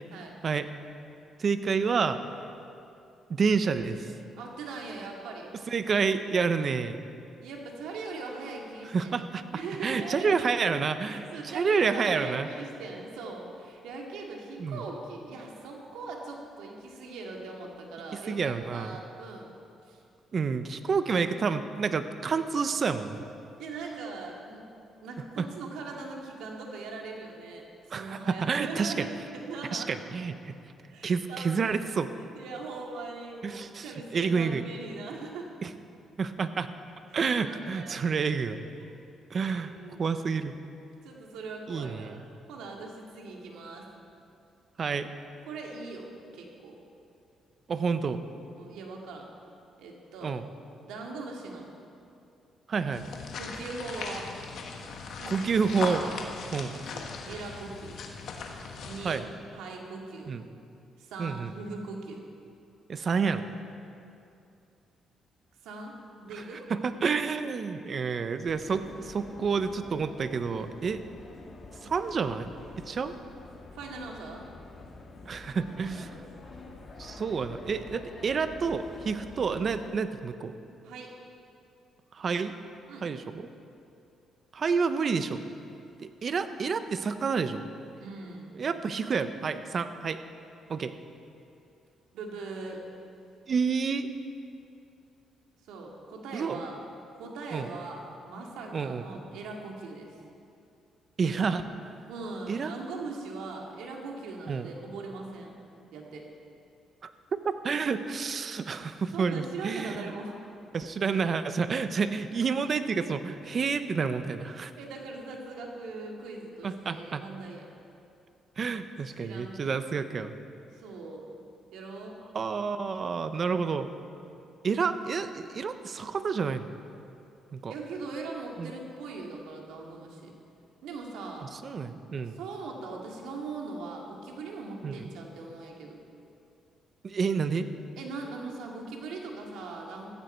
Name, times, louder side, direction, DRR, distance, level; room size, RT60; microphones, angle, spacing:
voice 1, 1.4-2.2 3.3-4.1 5.7-7.0 8.9-9.4 9.8-12.5 14.6-14.8 18.3-19.0 20.3-23.2 25.4-25.5 27.9-29.1 29.7-30.5 31.0-32.1 33.4-33.8 34.1-34.7 35.6-35.7 36.2-36.7 37.1-38.6 39.3-39.7 40.0-40.5 41.7-42.1 44.8-45.1 47.7-48.2 50.2-50.5 52.7-53.0 55.3-56.0 56.5-56.7 59.0-59.3 60.3-60.4 61.2-61.5 62.9-63.5 66.7-71.0 71.8-72.5 72.9-73.2 75.3-76.2 77.0-80.5 82.1-82.5 83.0-83.5 84.5-85.4 86.0-87.6 88.6-90.2 90.7-90.9 93.5-94.1 96.3-96.6 97.5-97.7 98.7-99.0 101.2-101.9 102.5-102.7 104.5-104.7 107.0-107.1 107.6-110.1 110.7-114.7 116.6-117.2 118.6-120.3 122.3-123.9 124.6-126.7 127.5-127.7 128.6-128.7 131.6-132.4 134.8-135.0 137.0-137.7, right 5 dB, 45° right, 10 dB, 0.8 m, -29 dB
voice 2, 4.4-5.5 7.4-9.1 9.5-10.8 11.1-19.5 19.8-20.0 23.6-29.9 30.9-31.7 32.3-35.5 37.1-38.2 39.3-40.0 41.0-42.2 42.5-43.9 45.4-46.8 48.5-49.3 49.8-50.3 50.8-51.7 53.3-54.3 55.2-55.6 56.7-58.0 58.8-59.2 59.5-60.3 61.0-62.2 65.6-66.6 73.7-74.4 80.8-81.1 82.9-83.1 88.0-88.5 92.1-92.8 95.6-96.8 97.1-100.2 102.1-105.5 105.9-106.3 109.1-110.3 114.8-117.7 119.2-119.7 120.7-121.4 121.7-122.2 127.7-130.3 130.8-131.5 132.2-136.0 138.0-140.1, right 3 dB, 90° right, 0 dB, 2.3 m, -40 dB
sound 1, 52.9-59.2, left 4 dB, 70° left, 1.6 m, -38 dB
sound 2, 68.5-79.9, left 3 dB, 40° left, 2.3 m, -47 dB
16.0 x 14.5 x 4.5 m, 2.6 s
cardioid pair, 90°, 0 cm